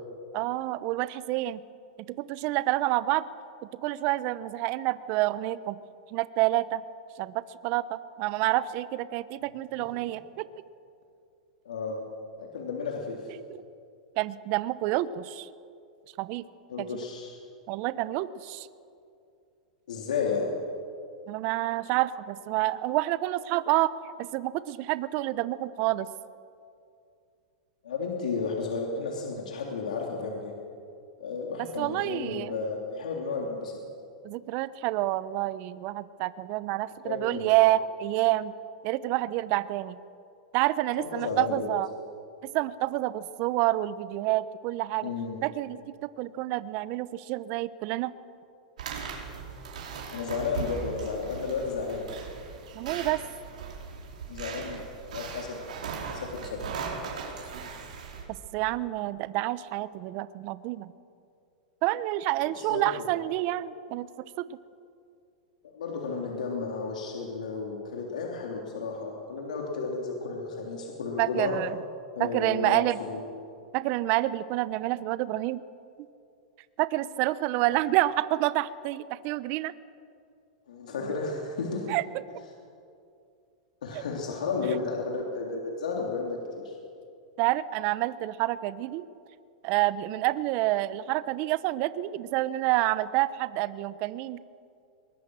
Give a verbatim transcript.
اه، والواد حسين، انتوا كنتوا شله ثلاثه مع بعض، كنتوا كل شويه زي مزهقنا باغنيتكم. احنا الثلاثه شربات شوكولاته، ما ما اعرفش ايه كده، كانت ايه تكمله الاغنيه؟ اه، كان دمنا خفيف. كان دمكم يلطش، مش خفيف. كان شد... دردش. والله كان يلطش. ازاي يعني؟ انا مش عارفه، بس ما... هو احنا كنا اصحاب اه، بس ما كنتش بحب تقل دمكم خالص. يا بنتي واحنا صغيرين لسه ما كانش حد بيبقى عارف هو بيعمل ايه. آه، الواحد بس كان والله فاهم بيبقى بيحاول ان هو ينبسط. ذكريات حلوه والله. الواحد ساعه ما بيقعد مع نفسه كده بيقول ايوه. ياه ايام، يا ريت الواحد يرجع تاني. انت عارف انا لسه حصل بجد. محتفظه، لسه محتفظه بالصور والفيديوهات وكل حاجه. امم. فاكر التيك توك اللي كنا بنعمله في الشيخ زايد كلنا؟ انا زعلان برضه، زعلان انا دلوقتي زعلان. ليه بس؟ زعلان. حاجة حصلت حصلت بسرعة. بس يا عم ده, ده عايش حياته دلوقتي مقضيها. كمان الح- الشغل بالظبط. احسن ليه يعني، كانت فرصته. برضه كنا بنتجمع والشلة، وكانت أيام حلوة بصراحة. كنا بنقعد كده ننزل كل خميس وكل جمعة. فاكر فاكر آه، نقعد المقالب في. فاكر المقالب اللي كنا بنعملها في الواد ابراهيم؟ فاكر الصاروخ اللي ولعناه وحطيناه تحتيه تحتيه وجرينا؟ فاكرة. بس حرام بجد، احنا كنا ب- ب- بنزعل إبراهيم ده كتير. تعرف انا عملت الحركه دي دي آه، من قبل. الحركه دي اصلا جات لي بسبب ان انا عملتها في حد قبل يوم. كان مين؟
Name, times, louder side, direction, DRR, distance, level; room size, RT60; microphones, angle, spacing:
voice 1, 0.3-1.6 2.1-3.2 3.7-5.8 6.1-6.8 7.2-10.5 13.5-13.6 14.2-15.5 16.2-16.5 16.8-16.9 17.7-18.7 21.3-23.9 24.2-26.1 31.6-32.5 34.2-38.5 38.8-40.0 40.5-41.9 42.5-45.1 45.4-48.1 52.7-53.2 58.5-60.9 61.8-64.1 64.4-64.6 71.2-71.8 72.2-73.0 73.7-75.6 76.8-79.7 81.9-82.2 84.7-84.8 87.4-89.1 89.6-94.4, right 16 dB, 50° right, 16 dB, 0.8 m, -28 dB
voice 2, 11.6-12.0 12.4-13.2 16.7-17.4 19.9-20.5 27.8-30.5 31.2-33.8 37.0-37.5 41.0-41.7 45.0-45.4 50.1-52.1 54.3-54.8 55.1-55.6 56.1-56.7 62.5-63.1 65.7-71.6 72.1-73.2 80.7-81.9 83.8-86.8, left 4 dB, 80° left, 0 dB, 3.2 m, -33 dB
sound 1, 48.8-58.2, right 6 dB, 75° right, 5.0 m, -39 dB
23.0 x 20.5 x 6.4 m, 2.5 s
hypercardioid pair, 115°, 4 cm